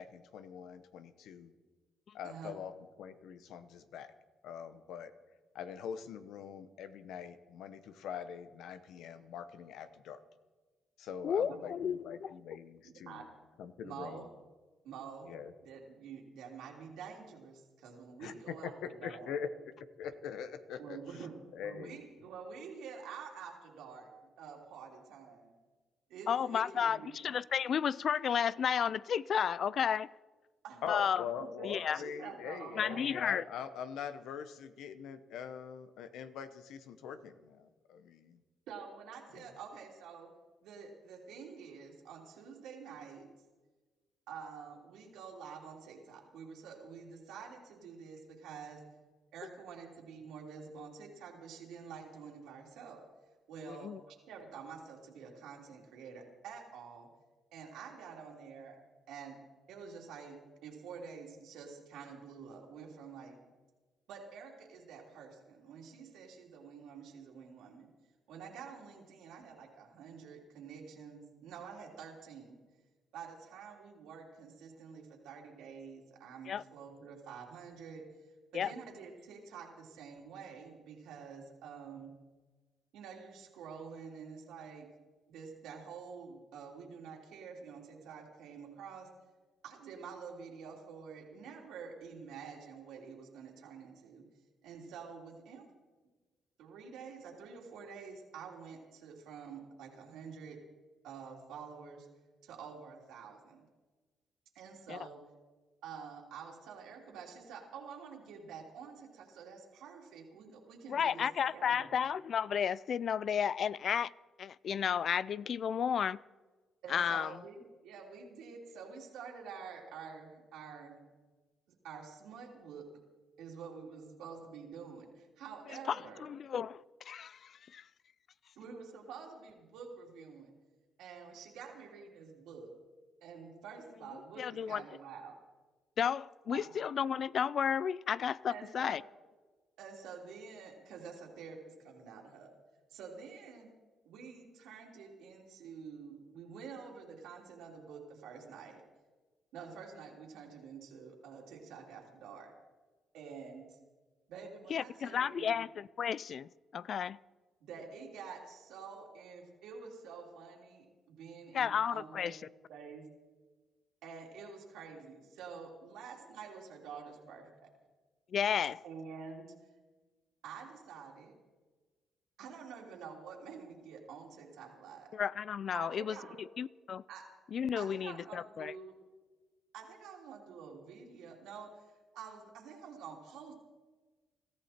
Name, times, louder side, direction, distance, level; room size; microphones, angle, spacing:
voice 1, 0.0-1.5 2.1-2.7 3.0-4.1 4.4-5.1 5.5-10.2 11.0-13.3 13.6-14.3 15.3-15.5 18.2-19.5 20.0-21.0 21.5-22.0 30.8-38.4 39.4-39.5, left 7 dB, 85° left, 1.1 m, -43 dB
voice 2, 2.2-2.6 11.5-11.6 12.8-13.2 13.8-14.3 14.8-15.3 15.6-19.3 20.8-24.1 24.4-25.5 26.1-27.2 30.6-30.9 31.2-31.7 31.9-33.7 38.7-40.3 40.6-43.3 44.3-48.8 49.3-53.0 53.5-57.1 57.5-58.8 59.1-59.4 59.7-63.4 64.1-67.9 68.3-72.6 73.1-78.0 78.5-82.1 82.9-84.9 85.3-89.1 89.6-94.3 94.6-95.7 96.6-100.6 101.0-102.1 102.4-103.7 104.5-105.2 105.8-111.9 116.8-121.0 121.8-122.8 123.4-126.3 128.5-130.5 131.0-132.7 133.2-135.4 136.5-136.7 138.5-139.0 139.8-142.5 142.9-143.7 144.0-148.8 149.5-152.5 153.1-153.8 154.3-155.6 157.6-162.3 162.7-163.1 164.0-167.7 168.8-169.7 170.4-171.3 172.4-175.1 175.7-176.4 177.1-177.3 177.8-179.0 179.7-183.5, right 6 dB, 90° right, 3.3 m, -48 dB
voice 3, 11.2-12.3 26.3-30.1 30.9-31.2 31.6-32.0 32.8-33.4 53.6-54.0 76.5-76.6 78.5-78.7 104.9-105.0 110.9-114.1 114.4-116.2 116.9-117.3 125.9-127.8 134.4-134.8 136.0-139.0 154.7-157.2 161.5-162.4 168.3-168.8 175.1-177.0 177.5-178.7, left 8 dB, 55° left, 0.4 m, -33 dB
22.0 x 14.0 x 4.4 m
cardioid pair, 90°, 0 cm